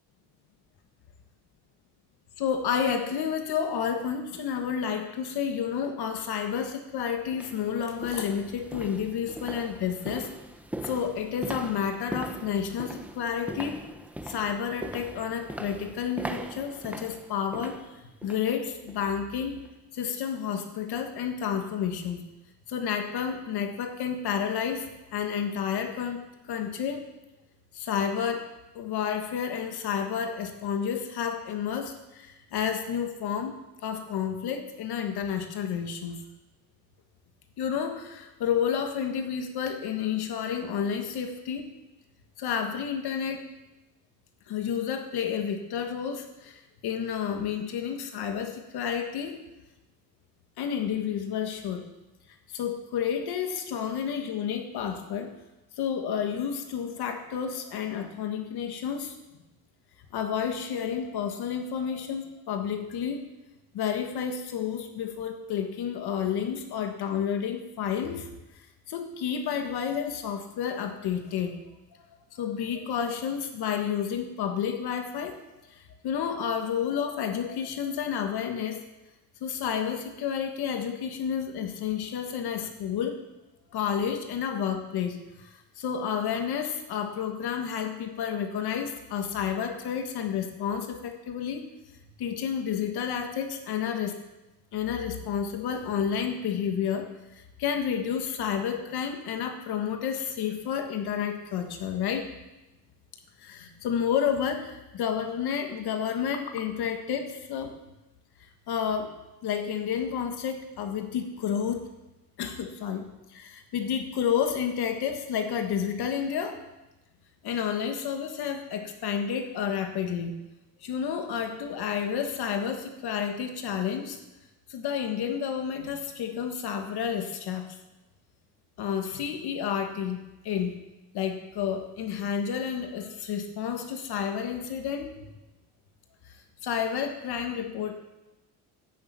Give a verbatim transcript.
So I agree with your all points, and I would like to say, you know, uh, cyber security is no longer limited to individual and business. So it is a matter of national security. Cyber attack on a critical infrastructure such as power, grids, banking system, hospitals, and transformations. So network network can paralyze an entire con- country. Cyber warfare and cyber espionage have emerged as new form of conflict in our international relations. You know, role of individual in ensuring online safety. So every internet user play a vital role in uh, maintaining cyber security and individual should. So create a strong and a unique password. So uh, use two factors and authentications. Avoid sharing personal information publicly. Verify source before clicking uh, links or downloading files. So keep advice and software updated. So be cautious while using public Wi-Fi. You know, our role of education and awareness. So cybersecurity education is essential in a school, college, and a workplace. So awareness uh, program help people recognize uh, cyber threats and respond effectively, teaching digital ethics and a, res- and a responsible online behavior can reduce cybercrime and uh, promote a safer internet culture, right? So moreover, government government interactives uh, uh, like Indian concept uh, with the growth sorry with the growth initiatives like a digital India and online service have expanded uh, rapidly. You know, uh, to address cyber security challenge, so the Indian government has taken several steps. Uh, CERT in like uh, in handle and response to cyber incident, cyber crime report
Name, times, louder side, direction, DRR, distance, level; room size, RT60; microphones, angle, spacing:
voice 1, 2.4-10.3 10.8-13.8 14.2-19.6 19.9-22.2 22.7-27.1 27.7-28.5 28.7-33.5 33.8-36.2 37.6-41.7 42.4-43.5 44.5-49.4 50.6-51.9 52.5-55.3 55.8-59.1 60.1-63.2 63.7-68.3 68.9-71.6 72.3-75.4 75.7-78.8 79.4-83.2 83.7-91.6 92.2-94.2 94.7-102.3 103.4-107.7 108.4-111.9 112.4-116.6 117.4-120.4 120.8-124.2 124.7-127.8 128.8-130.2 130.4-130.8 131.1-135.1 136.2-136.4 136.6-137.9, left 8 dB, 70° left, 5 dB, 1.7 m, -30 dB
sound 1, 6.7-6.8 7.3-18.5 18.9-19.1 19.6-19.7, right 1 dB, 5° right, 1.2 m, -40 dB
14.5 x 7.2 x 8.7 m, 1.0 s
cardioid pair, 125°, 39 cm